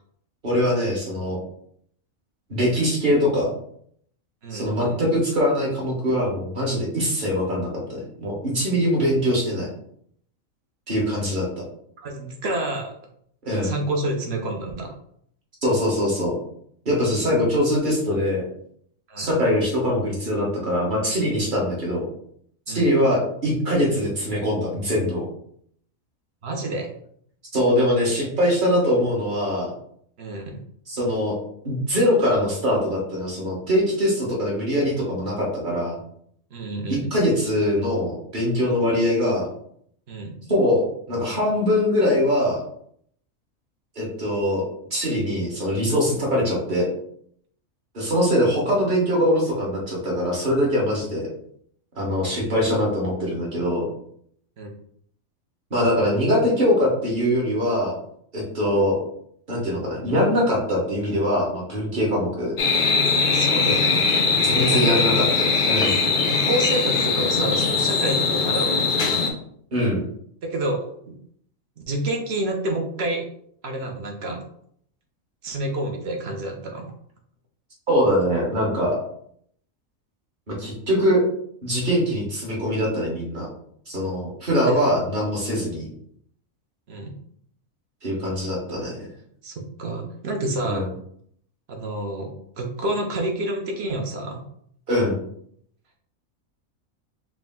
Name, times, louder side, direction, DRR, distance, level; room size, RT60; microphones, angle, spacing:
voice 1, 0.4-1.4 2.5-3.5 4.5-9.7 10.9-11.4 13.4-13.7 15.6-16.4 16.8-18.5 19.2-22.1 22.7-25.2 27.5-29.7 30.9-31.3 31.6-36.0 36.9-39.5 40.5-42.6 44.0-44.6 44.9-46.9 47.9-51.3 52.0-53.9 55.7-58.0 58.3-59.0 59.5-62.5 64.4-65.1 65.4-66.0 69.7-70.0 77.9-79.0 80.5-81.2 81.6-83.5 83.9-85.9 88.0-89.1 90.6-90.9 94.9-95.2, equal, 35° right, -4 dB, 1.3 m, -22 dB
voice 2, 4.4-5.0 12.0-12.9 13.6-14.9 19.1-19.3 22.7-22.9 26.4-27.0 30.2-30.6 36.5-37.1 40.1-40.4 54.6-54.7 63.3-64.0 64.6-65.0 66.3-69.3 70.4-71.1 71.9-73.3 73.6-74.4 75.4-76.9 84.7-84.9 86.9-87.1 89.4-90.8 91.7-92.3 92.6-94.4, right 1 dB, 55° right, 2 dB, 0.9 m, -28 dB
sound 1, 62.6-69.3, left 4 dB, 60° left, 0.5 m, -21 dB
4.8 x 2.2 x 3.6 m, 0.66 s
omnidirectional pair, 1.5 m